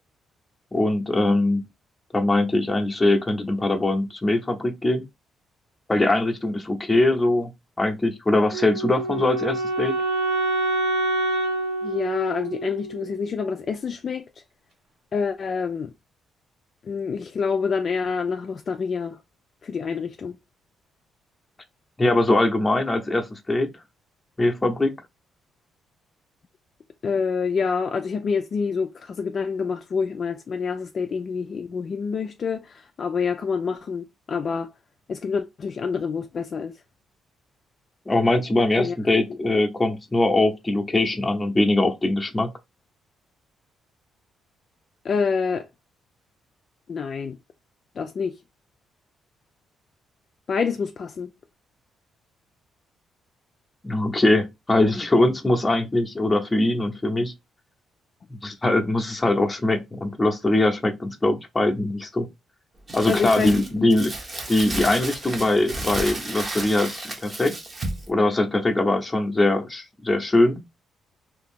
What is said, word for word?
Und ähm, da meinte ich eigentlich so, ihr könntet in Paderborn zur Mähfabrik gehen, weil die Einrichtung ist okay, so eigentlich. Oder was zählst du davon so als erstes Date? Ja, also die Einrichtung ist jetzt nicht schön, aber das Essen schmeckt. Ähm, Ich glaube dann eher nach L'Osteria für die Einrichtung. Nee, aber so allgemein als erstes Date, Mähfabrik. Äh, ja, also ich habe mir jetzt nie so krasse Gedanken gemacht, wo ich mein, mein erstes Date irgendwie irgendwo hin möchte. Aber ja, kann man machen. Aber es gibt natürlich andere, wo es besser ist. Aber meinst du, beim Ja. ersten Date äh, kommt es nur auf die Location an und weniger auf den Geschmack? Äh, nein, das nicht. Beides muss passen. Okay, weil für uns muss eigentlich, oder für ihn und für mich, muss, halt, muss es halt auch schmecken. Und L'Osteria schmeckt uns, glaube ich, beiden nicht so. Also Also ich klar, die, weiß, die, die, die Einrichtung bei, bei L'Osteria ist perfekt. Oder was heißt perfekt, aber schon sehr, sehr schön.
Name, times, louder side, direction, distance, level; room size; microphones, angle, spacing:
voice 1, 0.7-1.6 2.1-5.0 5.9-7.5 7.8-10.0 22.0-23.7 24.4-24.9 38.1-42.5 53.8-57.3 58.3-62.3 62.9-64.1 64.5-67.5 68.1-70.6, left 2 dB, 15° left, 0.8 m, -22 dB
Wind instrument woodwind instrument, 8.5-13.5, right 2 dB, 70° right, 1.2 m, -27 dB
voice 2, 11.8-14.2 15.1-15.9 16.8-19.2 19.6-20.4 27.0-34.7 35.1-36.7 38.8-39.0 45.0-45.7 46.9-47.4 48.0-48.3 50.5-51.3 63.1-63.9, left 5 dB, 50° left, 0.3 m, -27 dB
Crumpling crinkling, 62.9-68.1, right 2 dB, 30° right, 0.9 m, -32 dB
2.7 x 2.4 x 3.6 m
cardioid pair, 90°, 0 cm